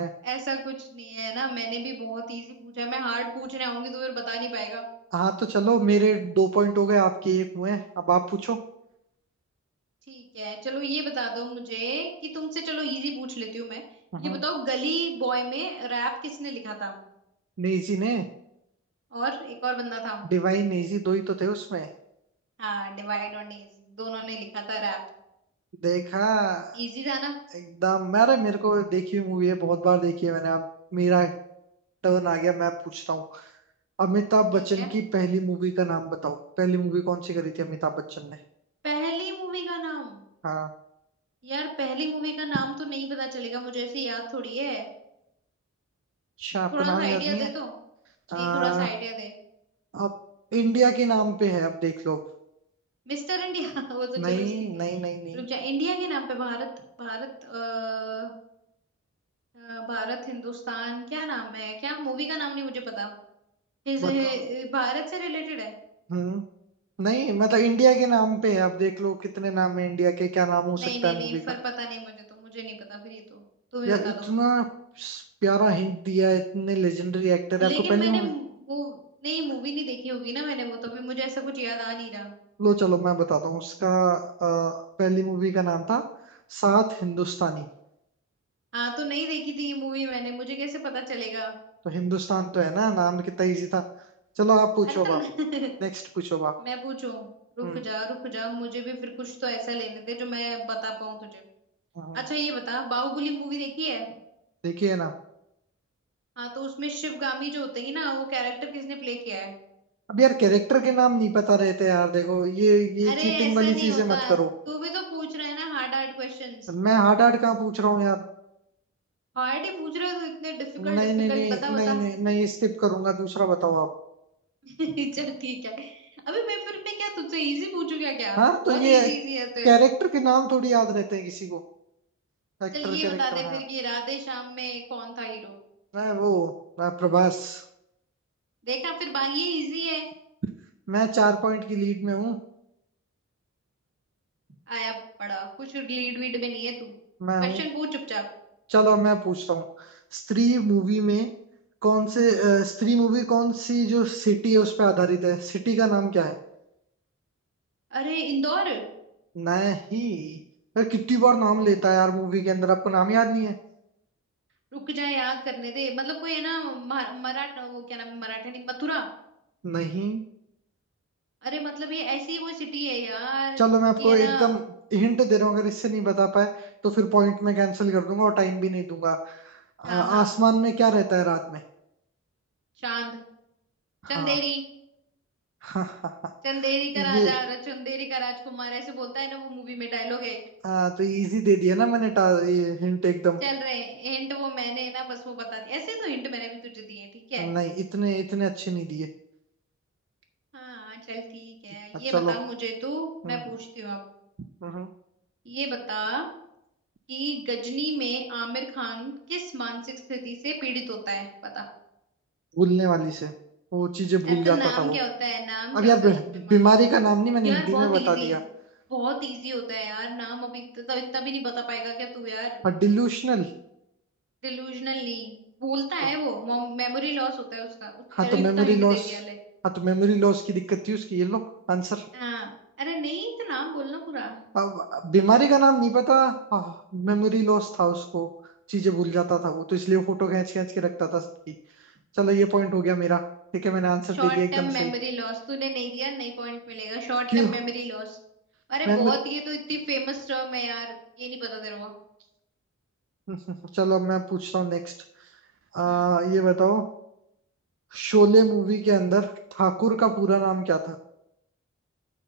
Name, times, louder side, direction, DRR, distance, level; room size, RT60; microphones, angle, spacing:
voice 1, 0.2-4.9 10.1-13.8 14.2-17.0 19.1-20.2 22.6-25.0 26.7-27.3 34.5-34.9 38.8-40.2 41.4-44.9 46.7-47.7 48.3-49.3 53.1-54.8 55.3-56.7 57.0-58.3 59.5-63.1 63.8-65.7 70.8-73.4 73.7-74.3 77.6-82.3 88.7-91.6 94.9-95.7 96.6-97.3 97.6-101.4 102.1-104.1 106.4-109.5 113.0-114.4 114.7-116.7 119.3-122.1 124.6-129.7 132.7-135.6 138.6-140.1 144.7-146.9 147.4-148.2 152.3-152.5 157.9-158.8 164.7-169.1 171.4-173.6 174.0-174.5 179.8-180.3 182.8-183.2 184.1-184.6 186.4-190.4 193.4-197.5 200.5-204.0 205.4-206.3 207.1-211.6 214.3-216.1 216.5-216.6 217.4-218.4 218.9-222.7 224.4-229.4 232.1-232.5 232.8-234.4 244.1-248.2 248.7-251.9 255.9-256.1, right 3 dB, 65° right, 4 dB, 1.4 m, -31 dB
voice 2, 5.1-7.8 8.1-8.6 14.1-14.4 17.6-18.3 20.3-21.9 25.8-26.8 27.8-30.6 30.9-31.3 32.0-33.5 34.0-38.4 40.4-40.7 46.4-47.5 48.3-48.9 49.9-50.1 50.5-52.2 54.2-55.4 64.0-64.4 66.1-66.4 67.0-71.4 73.9-74.7 75.0-78.3 82.6-86.0 86.5-87.7 91.9-93.8 94.4-95.2 95.8-96.5 97.6-97.8 102.0-102.2 104.6-105.1 110.1-114.5 116.7-118.2 120.8-123.9 128.4-129.1 129.6-131.6 132.6-133.6 135.9-136.5 136.8-137.6 140.9-142.4 147.2-147.6 148.7-151.3 151.8-156.4 159.4-160.4 160.8-163.5 169.6-170.2 173.6-174.6 174.9-181.6 184.0-184.4 185.6-186.1 187.0-187.4 190.6-193.4 197.4-199.1 202.1-202.3 203.2-203.4 204.6-204.9 212.6-213.3 213.7-215.0 215.7-218.4 222.6-223.5 226.0-226.1 228.1-229.2 229.7-231.4 231.7-232.0 234.5-238.3 238.7-241.6 242.1-243.3 243.5-244.9 247.3-247.5 248.9-249.1 253.3-253.4 253.7-254.9 255.7-256.9 257.9-261.0, right 5 dB, 85° right, 8 dB, 0.4 m, -23 dB
9.4 x 4.3 x 5.3 m, 0.78 s
head